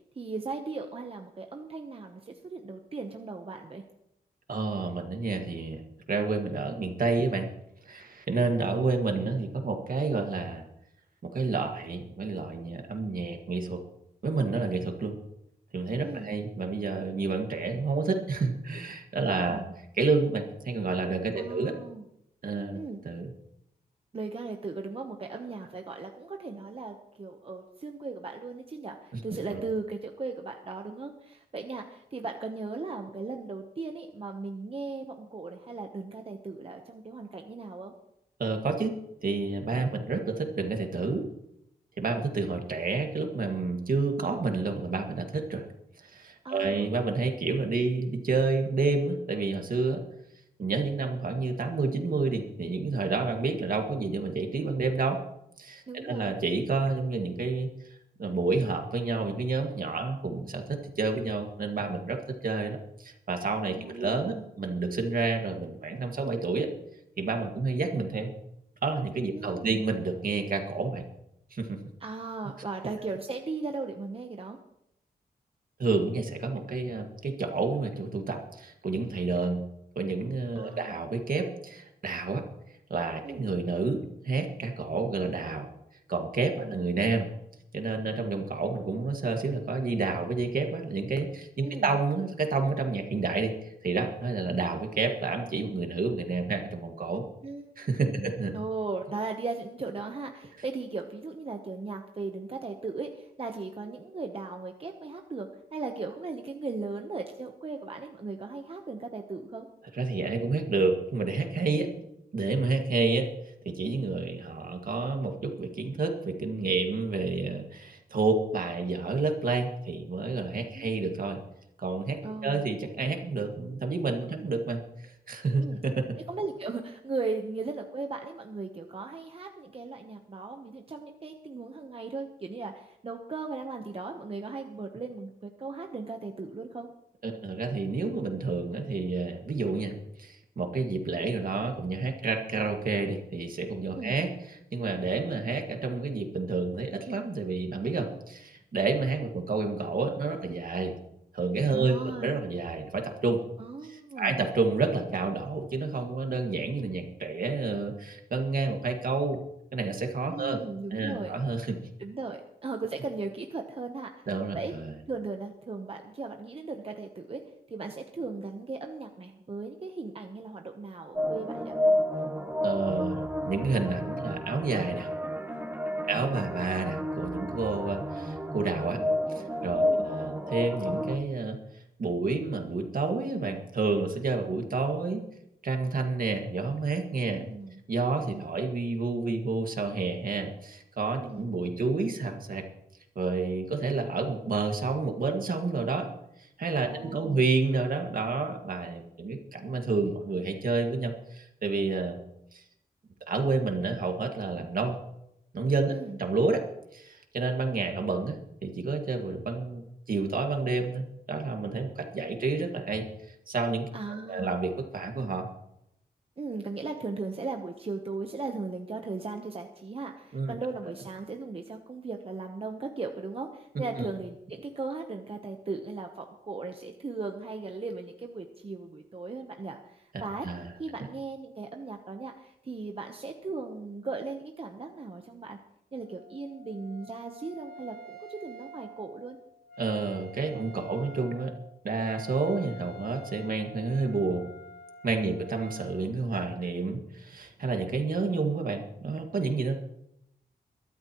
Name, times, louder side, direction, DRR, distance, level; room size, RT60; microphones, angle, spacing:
voice 1, 0.2-3.8 16.0-16.3 19.2-19.7 21.3-22.0 22.7-23.0 24.1-37.9 46.4-47.0 55.9-56.3 63.8-64.5 69.3-69.8 72.0-74.6 80.5-81.0 83.2-83.5 86.5-86.8 91.6-92.0 97.4-97.7 98.0-109.7 120.7-120.9 122.2-122.7 124.3-124.4 125.6-125.8 126.3-136.9 143.9-144.2 148.1-148.2 151.7-152.4 153.6-154.5 160.3-161.4 162.0-164.7 165.1-167.4 167.7-171.8 176.0-176.2 179.8-180.1 187.2-187.8 188.3-188.5 191.2-191.5 196.8-197.5 205.9-206.2 213.9-214.5 216.4-230.5 230.8-235.6 235.9-239.4 245.2-245.4, right 3 dB, 35° right, 4 dB, 0.9 m, -37 dB
voice 2, 4.5-5.8 6.1-7.5 7.9-10.7 11.2-13.8 14.2-15.1 15.7-19.6 20.0-21.7 22.4-22.8 23.0-23.3 29.1-29.2 29.5-29.6 38.4-39.0 39.2-41.3 42.0-45.7 46.0-50.0 50.6-55.2 55.6-57.7 58.2-66.7 67.2-68.3 68.8-71.0 71.5-71.8 75.8-79.6 80.0-82.4 82.9-85.7 86.1-87.3 87.7-93.5 93.8-97.2 97.8-98.5 109.9-111.9 112.3-113.3 113.7-121.4 121.8-126.1 137.2-139.9 140.2-144.3 144.7-151.0 151.3-153.4 153.9-159.4 159.7-160.6 160.9-161.8 164.3-164.9 172.6-175.1 176.1-179.0 179.3-181.6 182.0-185.2 185.6-187.4 187.9-192.6 193.2-196.1 196.6-202.2 202.5-202.6 203.3-205.0 205.5-205.9 206.2-206.6 206.9-213.1 213.5-215.5 220.3-220.5 223.8-223.9 230.4-230.7 239.8-241.5 241.8-244.5 245.0-249.7, right 4 dB, 60° right, 4 dB, 1.9 m, -29 dB
sound 1, 171.2-181.2, left 1 dB, 10° right, 1.2 m, -31 dB
Wind instrument woodwind instrument, 236.0-246.0, right 2 dB, 85° left, 2.3 m, -47 dB
22.5 x 12.5 x 3.0 m, 0.81 s
wide cardioid pair, 140°, 16 cm